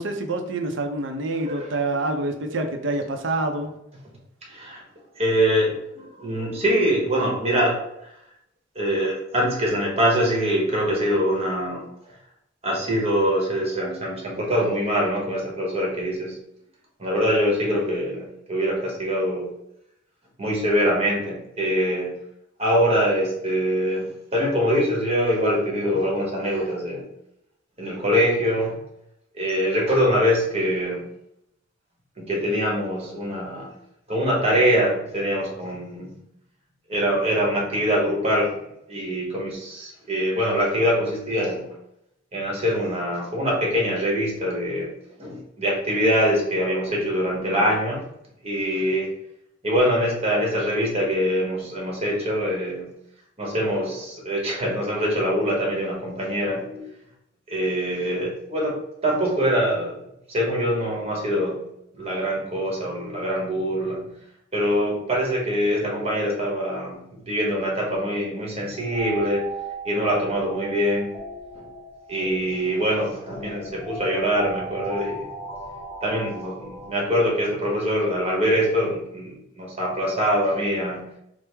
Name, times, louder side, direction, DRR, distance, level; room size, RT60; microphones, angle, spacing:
voice 1, 0.0-3.7, right 2 dB, 65° right, 5 dB, 0.6 m, -26 dB
voice 2, 1.3-1.8 4.4-4.8 5.2-7.8 8.7-11.8 12.6-16.4 17.0-19.5 20.4-22.2 22.6-27.1 27.8-28.8 29.3-31.1 32.2-33.7 34.1-36.2 36.9-38.5 38.9-41.7 42.3-44.9 45.2-48.0 48.4-49.1 49.6-52.9 53.4-56.8 57.5-58.7 59.0-60.0 60.3-61.6 61.9-64.1 64.5-69.4 69.8-71.1 71.5-71.6 72.1-75.3 76.0-81.1, equal, 30° right, -2 dB, 1.0 m, -24 dB
sound 1, 68.7-76.9, right 3 dB, 5° left, 1.3 m, -38 dB
4.6 x 2.1 x 3.3 m, 0.80 s
head